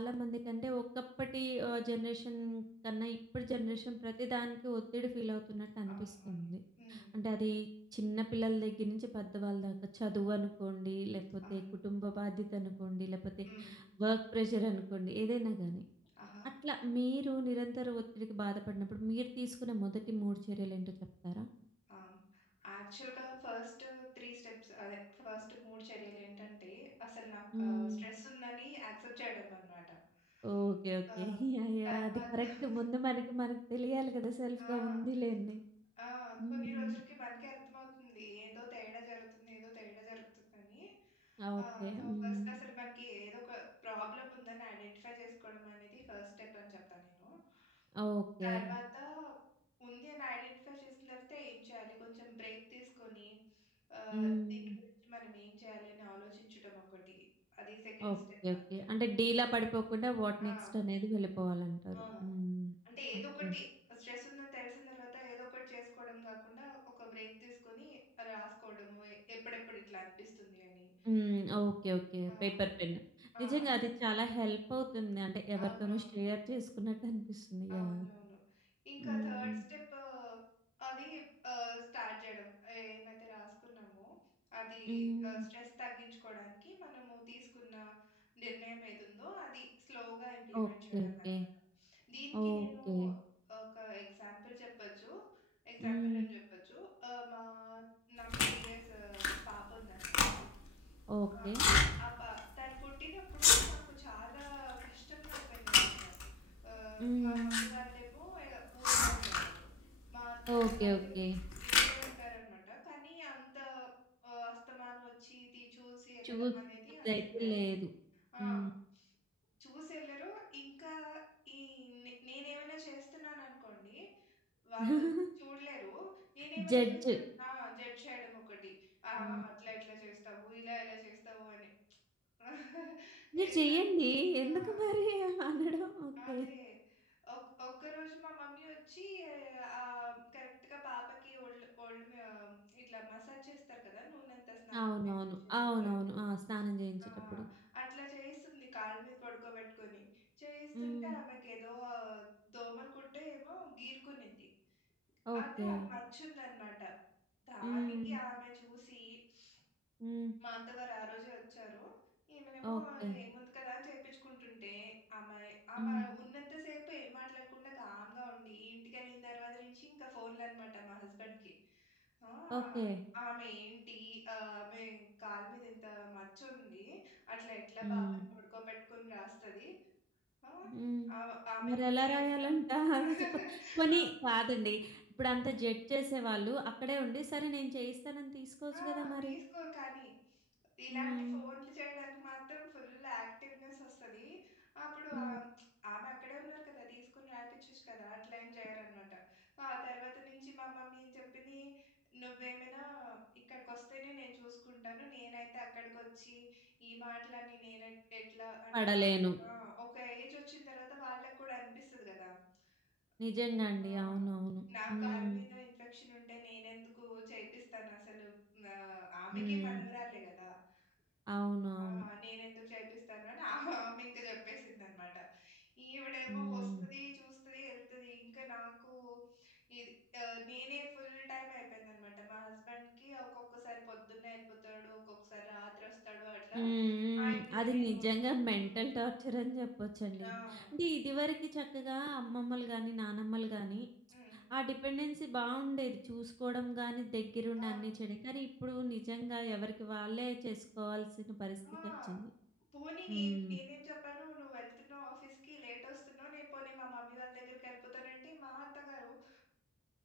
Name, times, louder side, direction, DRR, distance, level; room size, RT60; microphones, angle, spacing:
voice 1, 0.0-6.6 6.9-15.8 16.6-20.9 21.2-21.5 27.5-28.1 30.4-35.6 36.4-37.0 41.4-42.6 47.9-48.7 54.1-54.8 58.0-58.2 58.4-62.0 62.2-62.7 63.1-63.5 71.0-78.1 79.0-79.6 84.9-85.5 90.5-91.5 92.3-93.2 95.8-96.3 101.1-101.6 107.0-107.7 110.5-111.4 116.2-116.5 117.0-117.9 118.4-118.7 124.8-125.3 126.4-127.2 129.2-129.4 133.3-136.5 144.7-147.0 147.3-147.5 150.7-151.2 155.3-155.9 157.6-158.2 160.0-160.3 162.6-163.2 165.8-166.1 172.5-173.0 177.8-178.2 180.6-181.1 181.6-183.2 183.8-189.4 190.9-191.4 195.1-195.4 208.7-209.4 213.2-214.6 214.9-215.4 219.3-219.8 221.3-222.1 226.3-226.9 236.5-243.9 244.3-251.6 252.1-252.3 253.1-253.6, right 2 dB, 20° right, 7 dB, 0.4 m, -37 dB
voice 2, 5.9-6.5 6.8-7.1 11.4-11.8 13.4-13.9 16.2-16.5 21.9-30.5 31.1-31.5 31.8-32.9 34.6-35.2 36.0-47.8 48.4-49.4 49.8-57.2 57.5-58.2 58.5-58.9 60.4-60.7 61.9-62.3 62.8-71.1 72.3-72.6 73.3-73.8 75.6-76.0 77.7-80.4 80.8-84.2 84.5-91.4 91.8-93.1 93.5-100.9 101.3-109.7 110.1-111.1 111.6-113.9 114.2-117.5 118.3-118.7 118.9-119.1 119.6-124.4 124.6-125.0 125.4-131.7 132.4-133.8 134.4-134.9 136.2-145.0 145.4-145.9 147.0-154.5 155.3-156.9 157.5-159.6 160.4-161.9 162.3-172.8 173.1-179.7 180.4-180.7 181.1-182.6 182.9-184.1 185.2-185.5 188.7-190.4 190.8-195.5 195.8-203.2 203.5-209.0 209.4-212.7 213.8-214.4 214.7-220.8 221.8-238.1 238.5-238.8 240.2-240.8 244.1-244.5 247.6-248.0 251.6-252.2 252.7-259.4, left 2 dB, 35° left, -3 dB, 2.7 m, -49 dB
sound 1, 98.3-98.6 99.1-99.5 99.8-100.6 101.5-101.9 102.4-102.5 102.7-102.9 103.3-104.0 104.4-104.9 105.2-106.3 107.0-107.6 107.9-108.0 108.8-109.6 110.5-110.8 111.2-112.1, left 5 dB, 90° left, 1.2 m, -31 dB
9.6 x 4.7 x 4.1 m, 0.68 s
head